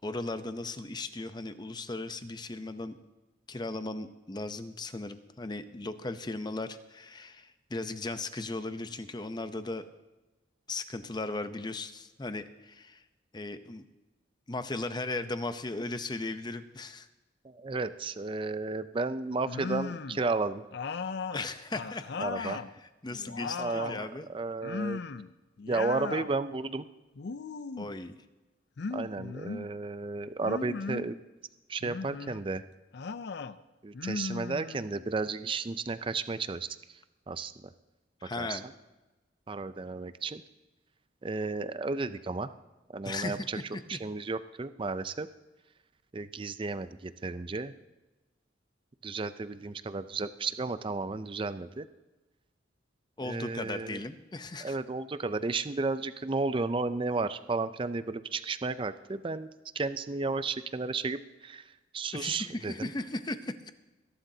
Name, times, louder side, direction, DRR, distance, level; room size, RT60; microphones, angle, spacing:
voice 1, 0.0-3.0 3.5-9.8 10.7-13.0 13.3-13.9 14.5-17.1 21.3-22.0 22.3-24.3 27.8-28.2 38.2-38.7 43.0-44.0 53.2-54.8 62.1-63.6, left 2 dB, 20° left, 10 dB, 0.6 m, -37 dB
voice 2, 17.4-20.6 22.2-22.6 23.6-25.0 25.7-26.8 28.9-31.2 31.7-32.6 33.8-36.7 37.3-37.7 38.4-38.6 39.5-40.4 41.2-42.5 42.9-43.6 43.9-45.3 46.1-47.7 49.0-51.9 53.2-54.0 54.6-59.5 59.7-62.9, right 3 dB, 25° right, 13 dB, 0.4 m, -33 dB
sound 1, 19.4-20.2 20.7-22.7 23.1-24.0 24.6-25.3 25.6-26.3 27.1-27.9 28.8-29.7 30.4-31.1 31.8-32.4 32.9-33.5 33.9-35.0, left 4 dB, 60° left, 0.5 m, -37 dB
22.5 x 11.5 x 2.8 m, 1.1 s
head